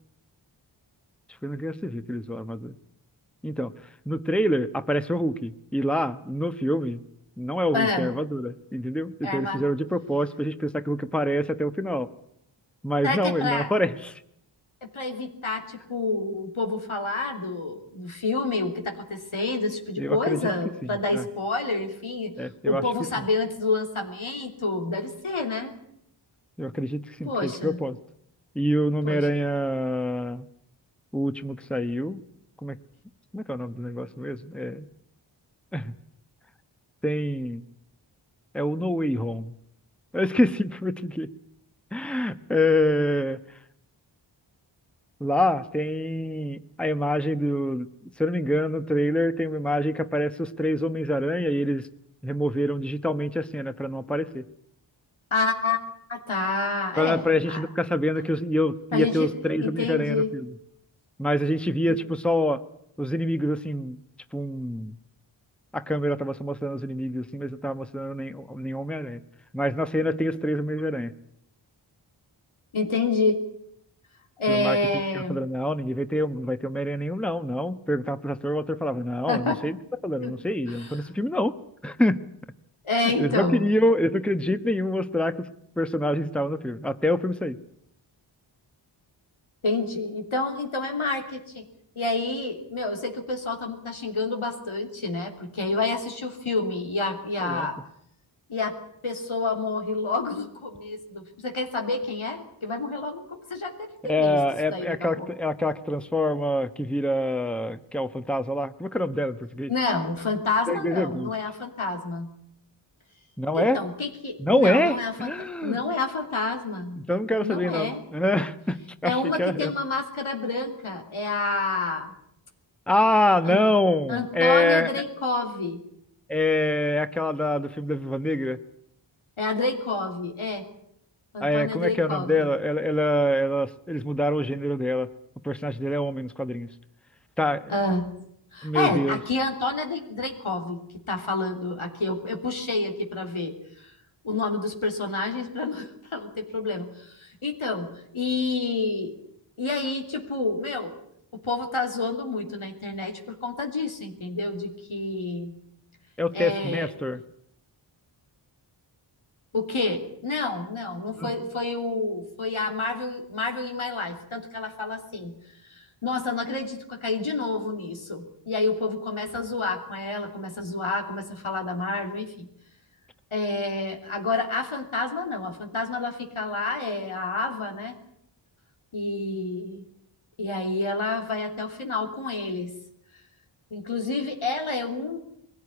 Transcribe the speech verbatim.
Acho que foi na Guerra Civil que eles zoaram, mas... Então, no trailer aparece o Hulk. E lá, no filme, não é o Hulk, é a É, armadura. Entendeu? é, Então eles fizeram de propósito pra gente pensar que o Hulk aparece até o final. Mas será que é não, ele não pra, aparece. é pra evitar, tipo, o povo falar do, do filme, o que tá acontecendo, esse tipo de Eu acredito que coisa? Pra sim. dar É, spoiler, enfim, é, eu o acho povo que sim. saber antes do lançamento? Deve ser, né? Eu acredito que sim, que foi de Poxa, propósito. E o poxa. Homem-Aranha, o último que saiu, como é, como é que é o nome do negócio mesmo? É, tem, é o No Way Home. Eu esqueci em português. É, lá tem a imagem do, se eu não me engano, no trailer tem uma imagem que aparece os três Homens-Aranha e eles removeram digitalmente a cena para não aparecer. Ah, tá. Para É, a gente não ficar sabendo que os- ia, a ia ter gente os três Homens-Aranha no entende. filme. Mas a gente via, tipo, só os inimigos, assim, tipo, um... a câmera tava só mostrando os inimigos, assim, mas não tava mostrando nem, nem Homem-Aranha. Mas na cena tem os três Homens-Aranha. Entendi. E o marketing fica É, falando, não, ninguém vai ter, não vai ter Homem-Aranha nenhum, não, não. Perguntava pro ator, o ator falava, não, eu não sei o que você tá falando, eu não sei, eu não tô nesse filme, não. é, Eles não então. queriam, eles não queriam de jeito nenhum mostrar que os personagens estavam no filme, até o filme sair. Entendi. Então, então é marketing. E aí, meu, eu sei que o pessoal tá, tá xingando bastante, né? Porque aí vai assistir o filme e a, e Exato. a, e a pessoa morre logo no começo do filme. Você quer saber quem é? Porque vai morrer logo no começo. Você já deve ter É, visto isso é, daí é daqui a aquela, que- é pouco. aquela que transforma, que vira, que é o fantasma lá. Como é que é o nome dela em português? Não, o É fantasma Deja não, não Vu. é a fantasma. Não é? Então, o que que. Não Não, não é a, é? fan- não é a fantasma. Então não quero Não saber, não. é. É Achei uma que que tem era. uma máscara branca. É a Ah, An- não! Antônia É, Dreykov. é aquela da, do filme da Viúva Negra. É a Dreykov, é. Ah, é, Antônia como é que é o nome Dreykov. dela? Ela, ela, ela- eles mudaram o gênero dela. O personagem dela é homem nos quadrinhos. Tá, Ah. meu É, aqui é Deus. a Antônia Dre- Dreykov que tá falando. Aqui eu, eu puxei aqui para ver o nome dos personagens para não, pra não ter problema. Então, e, e aí, tipo, meu, o povo tá zoando muito na internet por conta disso, entendeu? De que É o é, Taskmaster. o quê? Não, não, não foi, foi o, foi a Marvel, Marvel in My Life, tanto que ela fala assim. Nossa, não acredito que eu caí de novo nisso. E aí o povo começa a zoar com ela, começa a zoar, começa a falar da Marvel, enfim. É, agora, a fantasma não. A fantasma ela fica lá, é a Ava, né? E, e aí ela vai até o final com eles. Inclusive, ela é um.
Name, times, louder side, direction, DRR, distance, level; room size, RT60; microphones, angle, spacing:
voice 1, 1.4-2.7 3.4-3.7 4.0-7.0 7.4-12.1 12.8-14.2 20.0-20.4 21.1-21.2 22.4-22.8 26.6-28.0 28.5-30.5 31.1-32.2 32.6-32.8 33.3-34.9 35.7-35.9 37.0-37.6 38.5-39.5 40.1-41.3 41.9-43.4 45.2-47.9 48.2-51.9 52.2-54.5 57.0-60.5 61.2-62.6 63.0-64.0 64.3-65.0 65.7-69.2 69.5-71.1 74.5-74.8 75.1-79.8 80.0-81.6 81.8-82.2 83.0-85.5 85.8-87.6 97.4-97.7 104.0-109.7 110.7-111.3 113.4-113.8 114.4-115.8 117.1-119.7 122.9-124.9 126.3-128.6 131.4-135.1 135.4-136.7 137.4-137.7 138.6-139.2 156.2-157.2 161.2-161.3, left 1 dB, ahead, 11 dB, 1.1 m, -26 dB
voice 2, 7.7-8.1 9.2-9.6 13.0-13.7 14.9-22.3 22.6-25.7 27.2-27.8 29.0-29.2 55.3-55.8 56.1-57.6 58.9-59.3 59.6-60.3 72.7-73.4 74.4-75.4 79.3-79.6 80.2-80.3 80.7-80.9 82.8-83.7 89.6-91.6 91.9-97.8 98.5-98.8 99.0-104.4 104.7-105.3 109.7-112.3 113.5-115.3 115.6-117.0 117.4-118.0 119.0-122.1 123.4-123.6 124.1-125.8 129.4-130.7 131.3-132.5 137.7-138.1 138.5-140.8 141.1-143.9 144.2-149.1 149.6-150.9 151.3-155.5 156.3-156.9 159.5-165.3 165.7-172.5 173.3-178.0 178.9-179.8 180.4-182.7 183.7-185.2, left 3 dB, 85° left, 3 dB, 3.3 m, -28 dB
21.5 x 16.5 x 9.8 m, 0.73 s
wide cardioid pair, 45°, 48 cm